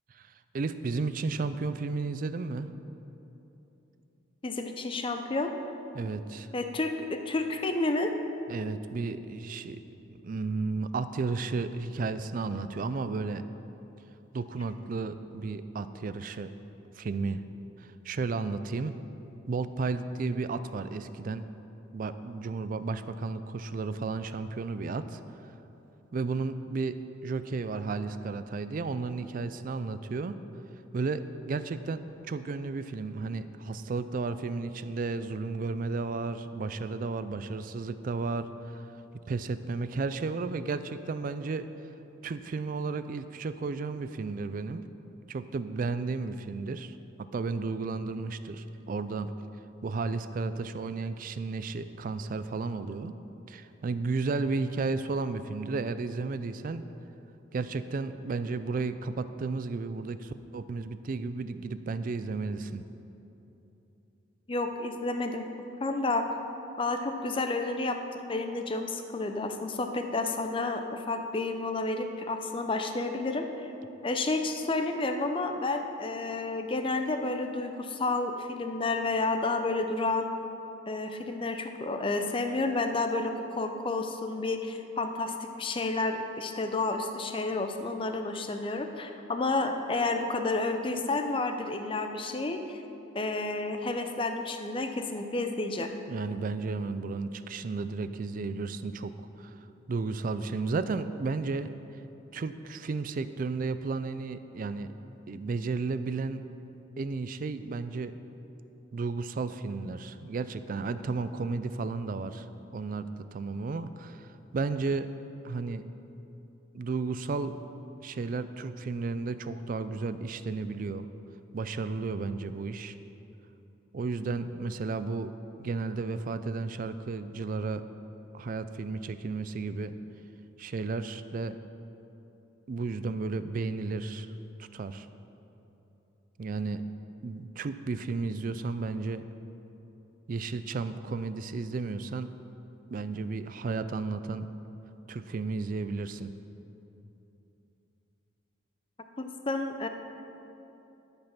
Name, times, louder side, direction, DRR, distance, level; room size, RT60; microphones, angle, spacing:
voice 1, 0.1-2.7 5.9-6.5 8.5-9.8 10.1-13.4 14.3-16.5 17.0-17.4 17.8-19.0 19.5-21.5 21.9-25.2 26.1-30.4 30.9-32.0 32.3-38.9 39.3-41.7 42.2-44.9 45.3-49.3 49.8-53.2 53.5-56.8 57.5-62.8 96.1-99.6 99.9-101.8 102.3-104.9 105.3-106.5 107.0-108.1 108.9-112.5 112.7-115.1 115.4-115.9 116.7-117.6 118.0-121.1 121.5-123.0 123.9-125.3 125.6-127.8 128.3-130.0 130.6-131.6 132.7-134.3 134.7-135.1 136.4-136.8 137.2-139.3 140.3-142.3 142.9-144.5 145.1-146.3, right 4 dB, 45° right, 12 dB, 0.3 m, -33 dB
voice 2, 4.4-5.5 6.5-8.1 64.5-65.4 65.8-66.3 66.8-73.7 74.0-80.3 80.9-92.8 93.1-95.9 149.2-149.9, left 2 dB, 25° left, 6 dB, 0.6 m, -30 dB
13.0 x 5.4 x 5.9 m, 3.0 s
head